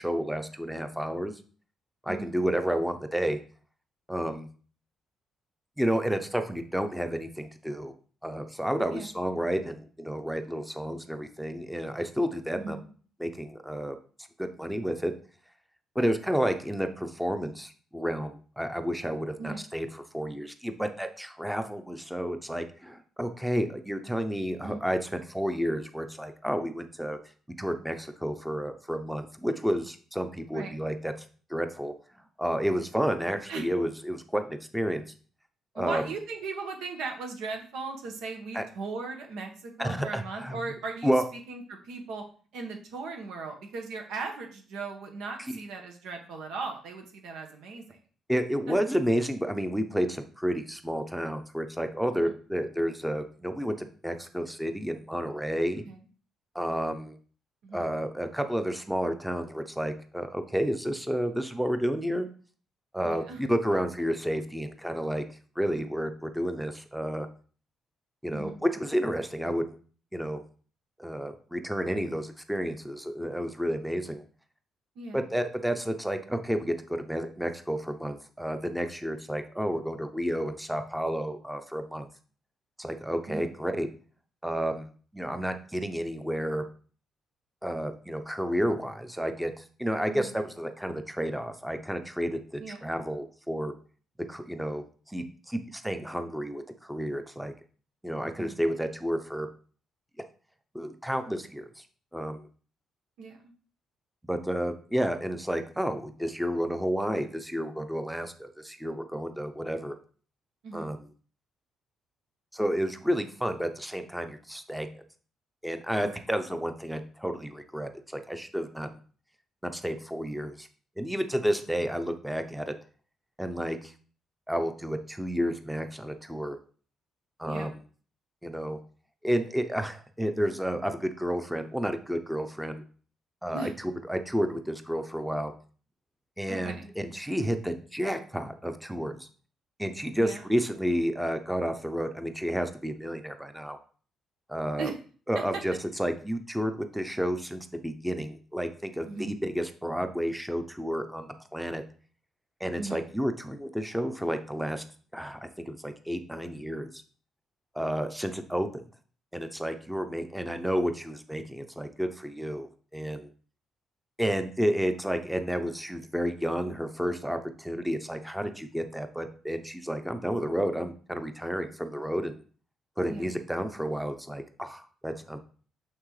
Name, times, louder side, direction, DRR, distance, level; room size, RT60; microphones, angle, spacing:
voice 1, 0.0-1.3 2.0-3.4 4.1-4.5 5.8-7.9 8.2-12.8 13.2-14.0 14.4-15.1 15.9-19.9 20.1-27.2 27.6-31.1 31.5-31.9 32.4-35.0 35.7-36.0 38.5-38.6 39.8-40.6 41.0-41.2 45.5-45.6 48.3-55.8 56.5-57.2 57.7-62.3 62.9-65.2 65.6-67.3 68.2-69.7 70.1-70.4 71.0-74.2 75.1-82.1 82.8-83.9 84.4-84.9 85.1-86.7 87.6-93.7 94.3-97.5 98.0-99.5 100.7-101.8 102.1-102.5 104.2-110.0 110.7-111.0 112.5-115.0 115.6-118.9 119.6-120.7 121.0-122.7 123.4-123.9 124.5-126.6 127.4-127.7 128.4-128.8 129.2-132.8 133.4-135.5 136.4-139.3 139.8-143.8 144.5-144.9 145.3-151.8 152.6-154.8 155.1-157.0 157.7-158.8 159.3-163.3 164.2-172.4 173.0-175.4, equal, 5° right, 7 dB, 0.7 m, -31 dB
voice 2, 2.1-2.4 8.9-9.1 12.5-12.9 19.4-19.6 24.6-24.8 30.5-30.8 33.5-33.6 35.7-42.2 42.5-48.0 48.7-48.8 52.1-52.3 55.8-56.0 57.6-57.9 63.0-63.4 68.3-68.6 74.9-75.2 83.3-83.5 90.1-90.3 92.6-92.8 98.4-98.6 103.2-103.5 110.6-111.0 116.0-116.2 127.5-127.7 133.5-133.7 136.5-136.9 140.2-140.4 144.8-144.9 149.1-149.4 152.8-153.0 173.1-173.3, right 4 dB, 85° right, 3 dB, 1.4 m, -38 dB
6.4 x 5.9 x 3.3 m, 0.42 s
cardioid pair, 90°, 0 cm